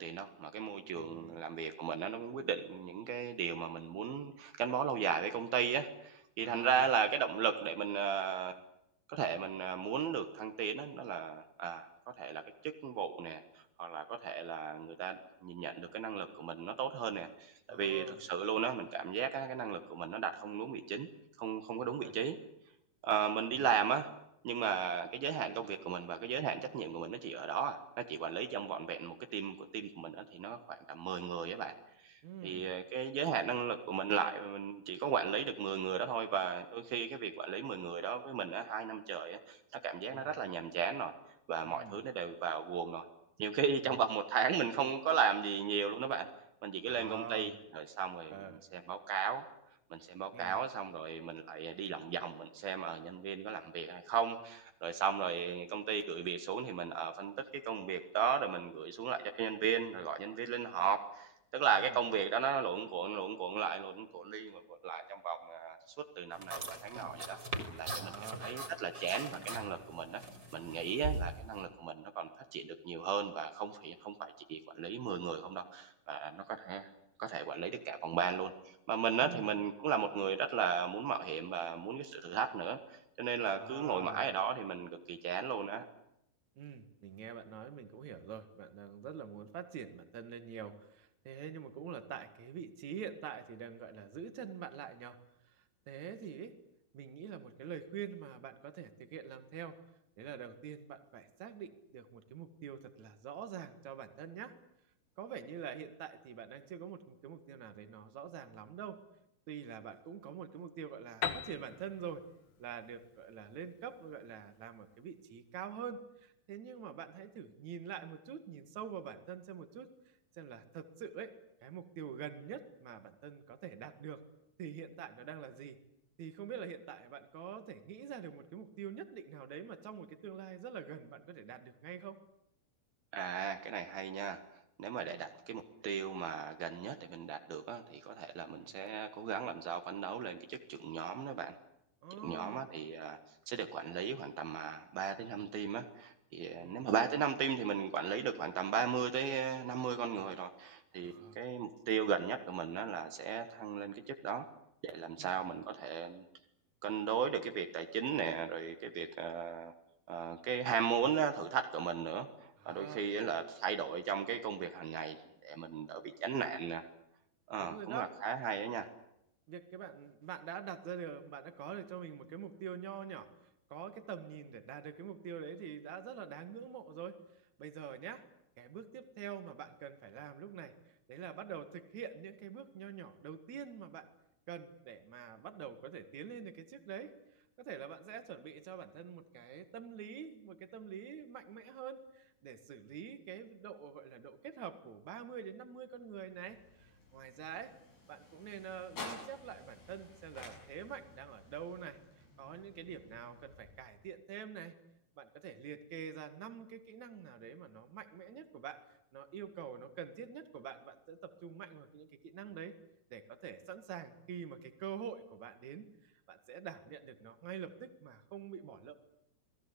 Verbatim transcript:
tiền đâu, mà cái môi trường làm việc của mình á, nó cũng quyết định những cái điều mà mình muốn gắn bó lâu dài với công ty á. Thì thành ra À, là cái động lực để mình, ờ, có thể mình, à, muốn được thăng tiến á, đó là, à, có thể là cái chức vụ nè, hoặc là có thể là người ta nhìn nhận được cái năng lực của mình nó tốt hơn nè. Tại vì thực ờ, sự luôn á, mình cảm giác á, cái năng lực của mình nó đặt không đúng vị chính, không không có đúng vị ừm, trí. Ờ, mình đi làm á, nhưng mà cái giới hạn công việc của mình và cái giới hạn trách nhiệm của mình nó chỉ ở đó à, nó chỉ quản lý trong vỏn vẹn một cái team của team của mình á, thì nó khoảng tầm mười người á bạn. Thì, ừm, ờ, cái giới hạn năng lực của mình lại mình chỉ có quản lý được mười người đó thôi, và đôi khi cái việc quản lý mười người đó với mình á, hai năm trời á, nó cảm giác nó rất là nhàm chán rồi, và mọi thứ ừm, nó đều vào guồng rồi. Nhiều khi trong vòng một tháng mình không có làm gì nhiều luôn đó bạn, mình chỉ có lên công ty, à, rồi xong rồi mình à, xem báo cáo, mình xem báo ừm, cáo xong rồi mình lại đi lòng vòng mình xem, ở nhân viên có làm việc hay không, rồi xong rồi công ty gửi việc xuống thì mình, ở phân tích cái công việc đó rồi mình gửi xuống lại cho nhân viên, rồi gọi nhân viên lên họp. Tức là cái ừm, công việc đó nó luẩn cuộn, luẩn cuộn lại, luẩn cuộn đi, luẩn cuộn lại trong vòng, à, suốt từ năm này qua tháng nọ vậy đó, làm cho mình cảm thấy rất là chán và cái năng lực của mình á, mình nghĩ á là cái năng lực của mình nó còn phát triển được nhiều hơn và không phải không phải chỉ quản lý mười người không đâu, và nó có thể có thể quản lý được cả phòng ban luôn. Mà mình á thì ừm, mình cũng là một người rất là muốn mạo hiểm và muốn cái sự thử thách nữa, cho nên là cứ ngồi mãi ở à. đó thì mình cực kỳ chán luôn á. Ừm, mình nghe bạn nói mình cũng hiểu rồi, bạn đang rất là muốn phát triển bản thân lên nhiều. Thế nhưng mà cũng là tại cái vị trí hiện tại thì đang, gọi là, giữ chân bạn lại nhỉ? Thế thì ấy, mình nghĩ là một cái lời khuyên mà bạn có thể thực hiện làm theo, đấy là đầu tiên bạn phải xác định được một cái mục tiêu thật là rõ ràng cho bản thân nhá. Có vẻ như là hiện tại thì bạn đang chưa có một cái mục tiêu nào đấy nó rõ ràng lắm đâu. Tuy là bạn cũng có một cái mục tiêu, gọi là, phát triển bản thân rồi, là được, gọi là, lên cấp, gọi là, làm ở cái vị trí cao hơn. Thế nhưng mà bạn hãy thử nhìn lại một chút, nhìn sâu vào bản thân xem một chút, xem là thật sự ấy, cái mục tiêu gần nhất mà bản thân có thể đạt được thì hiện tại nó đang là gì? Thì không biết là hiện tại bạn có thể nghĩ ra được một cái mục tiêu nhất định nào đấy mà trong một cái tương lai rất là gần bạn có thể đạt được ngay không? À, cái này hay nha. Nếu mà để đặt cái mục tiêu mà gần nhất để mình đạt được á, thì có thể là mình sẽ cố gắng làm sao phấn đấu lên cái chức trưởng nhóm đó bạn. Trưởng nhóm á, Ồ! thì, à, sẽ được quản lý khoảng tầm, à, ba tới năm team á. Thì, à, nếu mà Ừm, ba tới năm team thì mình quản lý được khoảng tầm ba mươi tới năm mươi con người rồi. Thì ờ, cái mục tiêu gần nhất của mình á, là sẽ thăng lên cái chức đó, để làm sao ừm, mình có thể cân đối được cái việc tài chính nè, rồi cái việc, ờ, ờ, cái ham muốn á, thử thách của mình nữa. Và đôi à, khi á là thay đổi trong cái công việc hàng ngày để mình đỡ bị chán nản nè. đúng Ờ, rồi cũng là đó. khá hay á nha. Việc cái bạn bạn đã đặt ra được bạn đã có được cho mình một cái mục tiêu nho nhỏ, có cái tầm nhìn để đạt được cái mục tiêu đấy thì đã rất là đáng ngưỡng mộ rồi. Bây giờ nhá, cái bước tiếp theo mà bạn cần phải làm lúc này, đấy là bắt đầu thực hiện những cái bước nho nhỏ đầu tiên mà bạn cần để mà bắt đầu có thể tiến lên được cái chức đấy. Có thể là bạn sẽ chuẩn bị cho bản thân một cái tâm lý, một cái tâm lý mạnh mẽ hơn để xử lý cái độ, gọi là, độ kết hợp của ba mươi đến năm mươi con người này. Ngoài ra ấy, bạn cũng nên, ơ, ghi chép lại bản thân xem là thế mạnh đang ở đâu này, có những cái điểm nào cần phải cải thiện thêm này. Bạn có thể liệt kê ra năm cái kỹ năng nào đấy mà nó mạnh mẽ nhất của bạn, nó yêu cầu, nó cần thiết nhất của bạn, bạn sẽ tập trung mạnh vào những cái kỹ năng đấy để có thể sẵn sàng khi mà cái cơ hội của bạn đến, bạn sẽ đảm nhận được nó ngay lập tức mà không bị bỏ lỡ.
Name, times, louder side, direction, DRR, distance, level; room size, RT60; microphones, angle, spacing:
voice 1, 0.0-8.6 9.1-11.9 12.2-13.4 13.8-21.1 21.4-22.4 23.0-24.1 24.4-31.7 32.0-39.6 39.8-41.1 41.5-43.1 43.4-46.3 46.6-49.4 49.9-57.3 57.7-65.8 66.2-67.4 67.8-68.1 68.4-70.2 70.5-76.9 77.2-85.9 133.1-134.4 134.8-141.5 142.2-143.2 143.5-154.4 154.8-156.2 156.8-159.7 160.1-165.2 165.4-166.8 167.5-168.9, right 7 dB, 75° right, 8 dB, 3.3 m, -36 dB
voice 2, 0.9-1.4 6.4-6.8 17.7-18.2 21.8-22.1 23.4-23.7 32.2-32.6 40.1-40.3 41.6-42.0 46.9-47.5 48.3-48.6 50.3-50.6 61.7-62.0 68.0-68.5 79.2-79.5 83.4-84.2 86.6-95.2 95.4-96.5 96.9-99.8 100.2-104.5 105.2-109.0 109.5-112.2 112.6-119.9 120.4-121.3 121.6-124.2 124.6-125.8 126.2-132.2 135.1-135.2 138.5-138.7 142.0-142.7 146.5-146.8 151.0-151.4 155.2-155.4 162.6-163.1 167.6-168.1 169.5-173.3 173.7-177.2 177.6-178.2 178.6-184.1 184.5-197.7 198.1-204.7 205.2-208.8 209.1-212.7 213.1-218.9, right 8 dB, 55° right, 9 dB, 3.0 m, -46 dB
sound 1, 66.3-71.7, right 2 dB, 30° right, 4.2 m, -41 dB
Piano, 111.2-114.9, left 7 dB, 50° left, 2.0 m, -42 dB
sound 2, 196.0-204.2, left 2 dB, 75° left, 9.4 m, -52 dB
28.5 x 20.0 x 8.4 m, 0.77 s
omnidirectional pair, 4.4 m